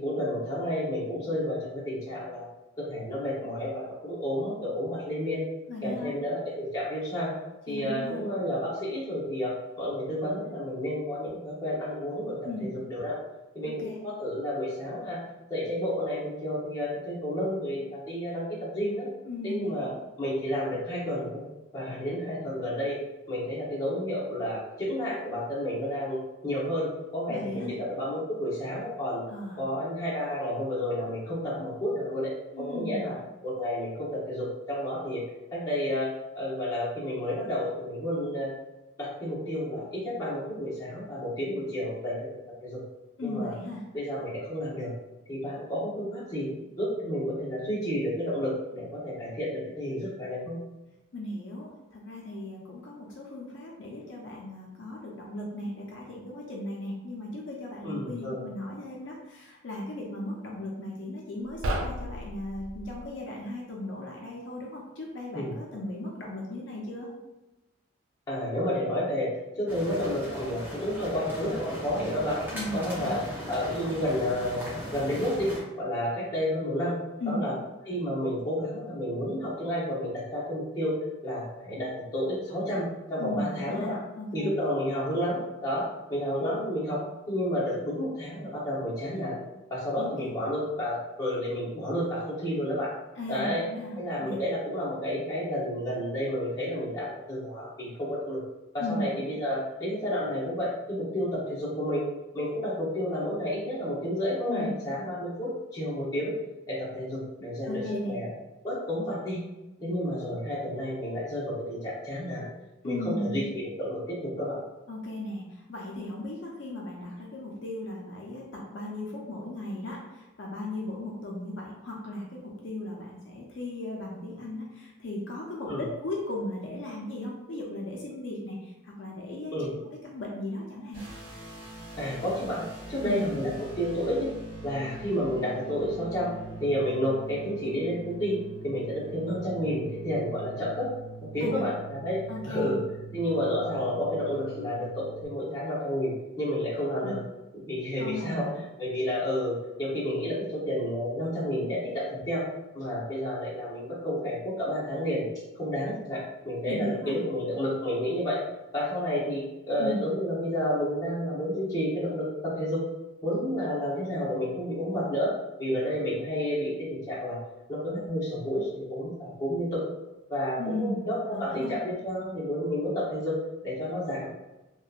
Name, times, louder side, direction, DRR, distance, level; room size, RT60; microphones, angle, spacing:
voice 1, 0.0-2.5 2.8-5.4 5.8-7.3 7.7-13.2 13.5-15.2 15.5-19.1 19.4-19.9 20.2-21.4 21.7-23.0 23.3-29.2 29.6-32.3 32.6-33.2 33.4-35.2 35.5-38.5 39.0-42.3 42.6-42.8 43.2-43.5 43.9-44.9 45.3-46.5 46.8-50.6 57.8-58.4 65.3-65.5 68.3-69.3 69.6-72.4 72.7-73.2 73.5-75.5 75.8-77.0 77.3-77.5 77.9-81.0 81.2-84.0 84.3-89.4 89.7-92.9 93.3-93.6 94.0-98.4 98.7-102.1 102.3-106.3 106.7-108.3 108.6-109.4 109.8-112.5 112.8-114.6 125.7-125.8 129.5-129.7 132.0-132.6 132.9-133.5 133.8-134.3 134.6-136.3 136.6-138.4 138.6-140.9 141.3-142.8 143.1-146.1 146.4-147.2 147.5-148.5 148.8-152.4 152.7-155.2 155.5-158.4 158.7-162.8 163.2-165.3 165.6-167.4 167.7-169.8 170.3-173.4 173.6-174.2, equal, 20° left, -9 dB, 0.8 m, -31 dB
voice 2, 5.7-6.1 7.7-8.3 12.4-12.7 13.7-14.0 19.2-19.8 27.3-27.8 29.3-29.6 32.5-33.1 43.2-43.8 51.1-67.1 72.5-73.1 77.2-77.4 83.2-84.5 90.0-90.3 93.2-93.9 94.2-94.4 98.8-99.1 104.5-104.7 107.7-108.1 112.8-113.5 114.9-129.7 130.0-131.0 133.0-133.2 141.4-141.6 142.3-142.7 147.0-147.1 148.0-148.6 156.7-157.1 159.8-160.0 170.6-171.0 171.3-171.8, left 1 dB, 70° left, -2 dB, 0.5 m, -36 dB
sound 1, 61.4-63.1, right 1 dB, 90° right, 0.4 m, -33 dB
sound 2, 69.7-75.6, equal, 10° right, 0.5 m, -38 dB
sound 3, 130.9-145.3, right 3 dB, 60° right, 1.1 m, -43 dB
2.8 x 2.2 x 2.4 m, 1.0 s
head